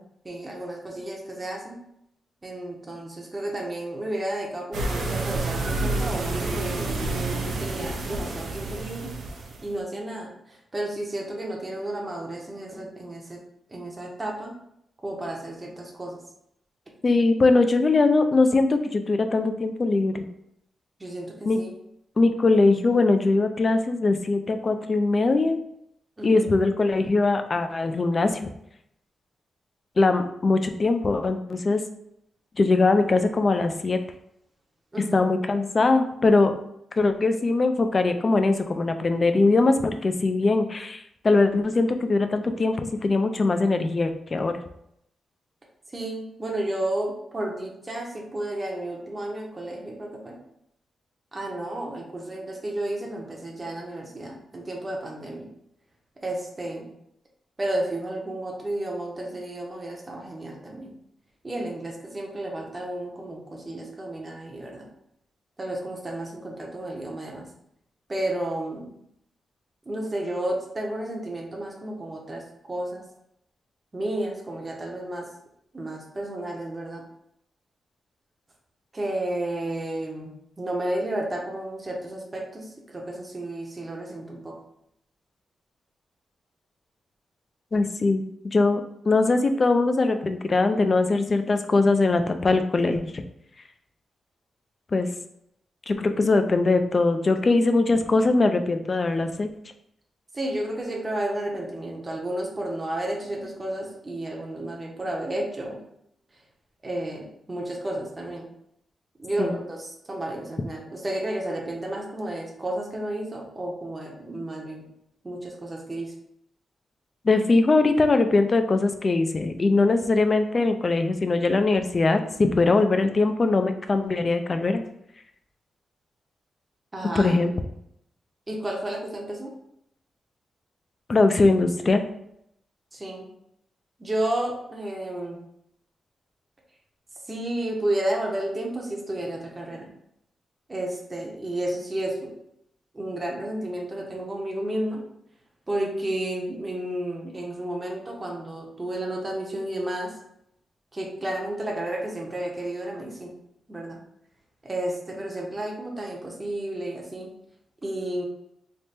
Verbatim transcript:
eh, algunas cosillas que se hacen. Entonces creo que también me hubiera dedicado como mucho tiempo a dedicar mucho tiempo a un proyecto porque también tenía demasiado tiempo libre y no hacía nada. Pero sí es cierto que no tiene uno la madurez en esa, en ese, en esa etapa como para hacer ciertas cosas. Sí, bueno, yo en realidad no, no siento que yo tuviera tanto tiempo libre. Yo siento que Mi, sí. mi colegio, bueno, yo iba a clases de siete a cuatro y media y Ujú. después del colegio iba a- al gimnasio, la, mucho tiempo. Entonces yo llegaba a mi casa como a las siete. Estaba muy cansada, pero creo que sí me enfocaría como en eso, como en aprender idiomas, porque si bien tal vez no siento que tuviera tanto tiempo, sí tenía mucho más energía que ahora. Sí, bueno, yo por dicha sí pude ya en mi último año de colegio, creo que fue. Ah, no, el curso de inglés que yo hice lo empecé ya en la universidad, en tiempo de pandemia. Este, pero de fijo algún otro idioma, un tercer idioma hubiera estado genial también. Y el inglés que siempre le falta a uno como cosillas que dominar ahí, ¿verdad? Tal vez como estar más en contacto con el idioma y demás. Pero, no sé, yo tengo un resentimiento más como con otras cosas mías, como ya tal vez más, más personales, ¿verdad? Que no me da libertad como en ciertos aspectos, y creo que eso sí, sí lo resiento un poco. Pues sí, yo no sé si todo el mundo se arrepentirá de no hacer ciertas cosas en la etapa del colegio. Pues yo creo que eso depende de todos. Yo que hice muchas cosas me arrepiento de haberlas hecho. Sí, yo creo que siempre va a haber un arrepentimiento, algunos por no haber hecho ciertas cosas y algunos más bien por haber hecho eh, muchas cosas también. Yo, los Sí. dos son válidos al final. ¿Usted qué cree que se arrepiente más como de cosas que no hizo o como de más bien muchas cosas que hizo? De fijo ahorita me arrepiento de cosas que hice y no necesariamente en el colegio, sino ya en la universidad. Si pudiera volver el tiempo, no me cambiaría de carrera. Por Ajá. ejemplo, ¿Y cuál fue la que usted empezó? producción industrial. Sí. Yo, em, si pudiera devolver el tiempo, sí estudiaría otra carrera. Este, y eso sí es un gran resentimiento que tengo conmigo misma, porque en, en su momento, cuando tuve la nota de admisión y demás, que claramente la carrera que siempre había querido era medicina, ¿verdad? Este, pero siempre la vi como tan imposible y así. Y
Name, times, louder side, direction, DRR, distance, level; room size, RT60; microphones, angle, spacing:
voice 1, 0.2-1.8 2.4-9.1 9.6-13.4 13.7-14.5 15.0-16.2 21.0-21.7 26.2-26.5 34.9-35.3 45.9-50.4 51.3-55.5 56.2-56.9 57.6-60.9 61.4-64.9 65.6-67.5 68.1-68.9 69.9-72.4 72.7-73.0 73.9-75.3 75.7-77.0 78.9-84.5 96.3-96.4 100.3-105.8 106.8-108.5 109.2-114.8 115.2-116.1 126.9-127.4 128.5-129.5 132.9-133.3 134.0-135.4 137.3-139.9 140.7-142.4 142.9-145.0 145.7-150.1 150.9-153.3 153.7-154.0 154.6-157.3 157.8-158.2, right 1 dB, 20° right, -1 dB, 0.7 m, -32 dB
sound 1, 4.7-9.7, right 2 dB, 80° right, 0.6 m, -29 dB
voice 2, 17.0-20.3 21.5-21.6 22.2-25.6 26.2-28.5 30.0-31.8 32.6-34.0 35.1-36.5 37.0-44.6 87.7-88.2 88.5-93.2 94.9-95.1 95.9-99.5 109.4-109.6 117.2-124.8 127.1-127.5 131.1-132.0, left 3 dB, 30° left, 8 dB, 0.3 m, -21 dB
3.3 x 2.1 x 4.1 m, 0.76 s
wide cardioid pair, 135°, 0 cm